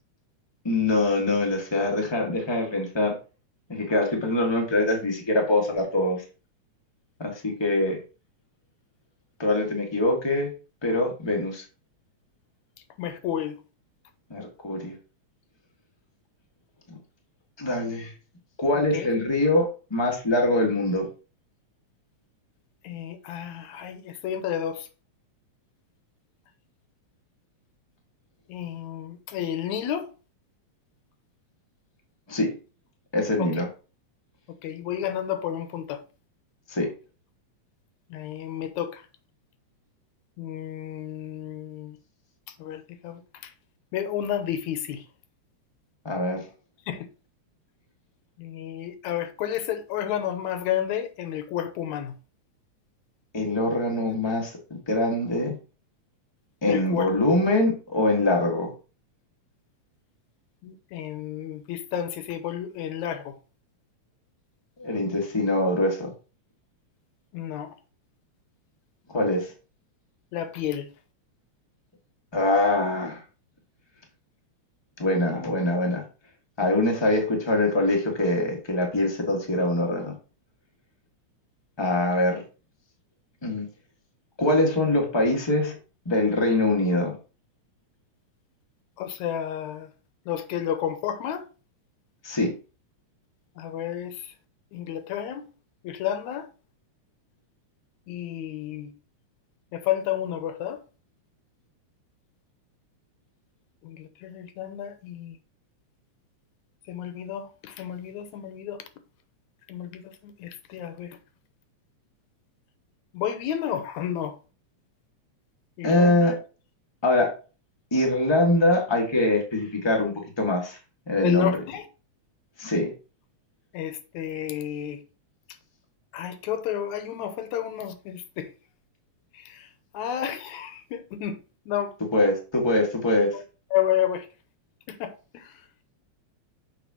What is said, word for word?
No, no, o sea, deja, deja de pensar. Es que claro, estoy pensando en los nuevos planetas y ni siquiera puedo sacar todos. Así que probablemente me equivoque, pero Venus, Mercurio. Mercurio. Dale. ¿Cuál es el Eh, río más largo del mundo? eh, ah, ay, estoy entre dos. Eh, el Nilo. Sí, es el Ok, Nilo. ok, voy ganando por un punto. Sí. Eh, me toca. Mm, a ver, déjame. Ve una difícil. A ver. Eh, a ver, ¿cuál es el órgano más grande en el cuerpo humano? ¿El órgano más grande Del en cuerpo. volumen o en largo? En distancia, sí, vol- en largo. El intestino grueso. No, ¿Cuál es? la piel. Ah, buena, buena, buena. Algunos había escuchado en el colegio que, que la piel se considera un órgano. A ver. mm, ¿Cuáles son los países del Reino Unido? O sea, los que lo conforman, Sí, a ver, es Inglaterra, Irlanda y me falta uno, ¿verdad? Inglaterra, Irlanda y se me olvidó, se me olvidó, se me olvidó, se me olvidó, se me- este, a ver, ¿voy bien o no? Irlanda, Eh, ahora, Irlanda hay que especificar un poquito más en el del nombre. norte, Sí, este, ay, ¿qué otro? Hay uno, falta uno, este, ay, no, tú puedes, tú puedes, tú puedes. a ver, a ver,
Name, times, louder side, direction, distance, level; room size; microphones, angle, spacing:
voice 1, 0.6-3.2 3.7-6.2 7.2-8.0 9.4-10.5 10.8-11.6 14.3-14.9 16.9-17.0 17.6-18.1 18.6-21.1 32.3-32.5 33.1-33.7 36.7-36.9 46.0-46.4 53.3-54.6 54.9-55.6 56.6-58.7 64.8-66.1 69.1-69.5 72.3-73.2 75.0-76.1 76.6-80.1 81.8-82.4 83.4-83.7 84.4-85.8 86.0-87.2 92.2-92.5 115.8-116.4 117.0-117.3 117.9-120.8 121.1-121.6 122.6-122.9 132.1-133.3, left 2 dB, 20° left, 0.8 m, -23 dB
voice 2, 13.0-13.6 18.9-19.1 22.8-24.9 28.5-30.1 33.4-33.6 34.6-36.0 38.1-39.0 40.4-42.0 42.6-43.5 43.9-45.0 46.9-47.1 48.4-52.1 56.7-57.1 60.6-63.3 67.3-67.7 70.3-70.9 89.0-89.9 90.3-91.4 93.6-94.3 94.7-95.4 95.8-96.5 98.1-98.9 99.7-100.8 103.8-105.4 106.9-108.8 109.7-111.2 113.1-114.4 115.8-116.4 121.2-121.9 123.7-125.0 126.1-128.5 129.3-129.7 129.9-131.4 131.7-131.9 133.3-133.4 133.7-134.3 134.9-135.5, left 10 dB, 85° left, 2.2 m, -31 dB
7.1 x 5.8 x 2.8 m
omnidirectional pair, 3.3 m